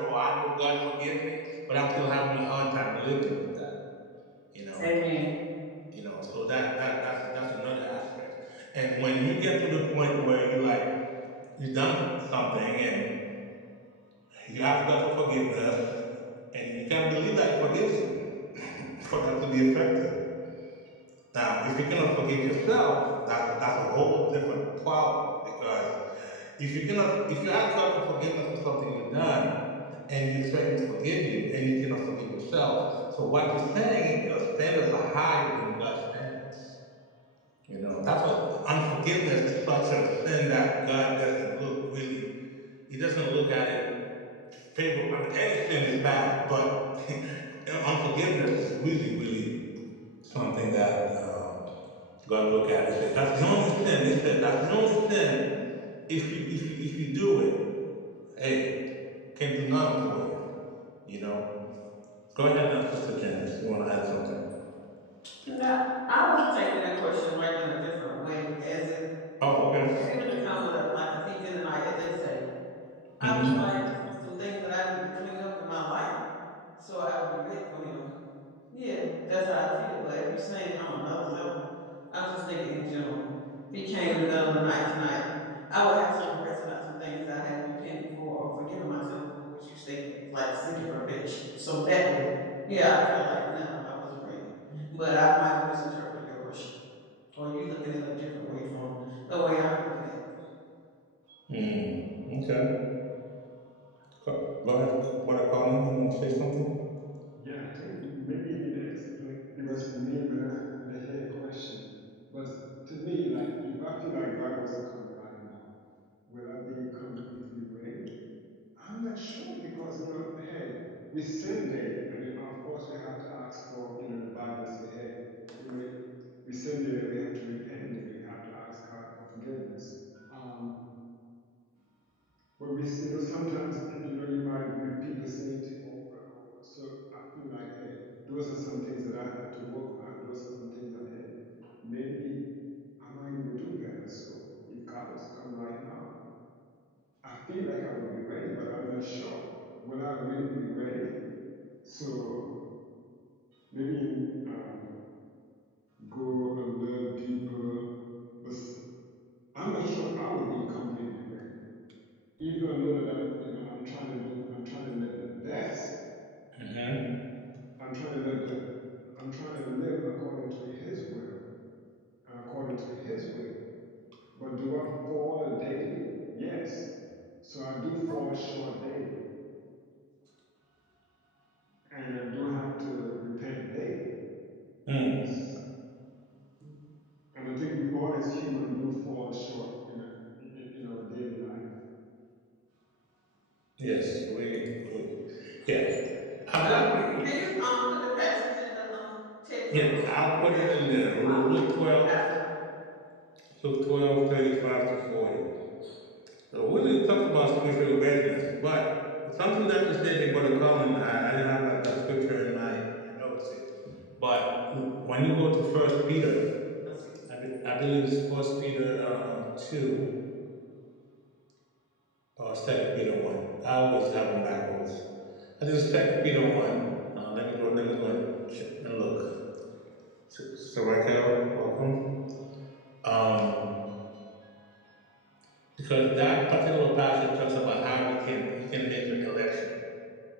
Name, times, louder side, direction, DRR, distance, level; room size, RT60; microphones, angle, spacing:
voice 1, 0.0-1.4 1.7-3.7 4.5-4.8 5.9-10.9 11.6-13.1 14.3-16.0 16.5-18.3 18.5-20.1 21.3-24.6 24.9-29.5 30.1-36.7 37.7-42.2 42.9-43.8 44.7-49.5 50.2-51.5 52.3-55.4 56.1-57.5 58.4-58.6 59.4-60.4 61.1-61.5 62.4-64.4 69.4-70.0 73.2-73.5 101.5-102.0 102.3-102.7 104.2-104.3 104.6-104.9 105.2-106.7 166.5-167.0 184.9-185.2 186.6-186.8 193.8-195.9 196.5-197.3 199.7-202.1 203.6-205.4 206.5-208.9 209.2-213.7 214.2-216.4 217.3-220.1 222.4-225.0 225.6-226.9 227.2-228.2 228.5-229.3 230.3-232.0 233.0-233.7 235.8-239.7, right 1 dB, 85° right, -2 dB, 0.5 m, -27 dB
voice 2, 4.8-5.3 65.4-65.7 66.1-69.0 70.0-72.4 73.2-73.9 74.2-76.2 76.8-78.1 78.7-81.6 82.1-83.3 83.7-85.2 85.7-92.3 92.7-94.4 94.7-96.6 97.4-100.1 195.6-195.7 196.6-199.2 199.4-200.0 200.3-200.6 201.2-201.4 202.1-202.2 205.8-205.9, equal, 45° left, -13 dB, 0.7 m, -30 dB
voice 3, 107.4-111.8 112.3-112.6 112.9-115.7 116.3-118.1 118.8-120.8 121.1-125.1 125.6-125.9 126.4-129.9 130.3-130.7 132.6-137.9 138.2-141.3 141.6-142.3 143.0-146.1 147.2-149.4 149.8-151.1 151.8-152.5 153.7-154.9 156.0-157.8 158.4-158.8 159.5-161.6 162.4-165.9 167.8-168.6 169.2-171.4 172.2-173.5 174.3-176.9 177.4-179.2 181.9-184.1 185.3-185.6 187.3-190.1 190.4-191.6 194.5-194.7, equal, 35° right, -9 dB, 1.0 m, -36 dB
2.6 x 2.4 x 2.5 m, 2.2 s
head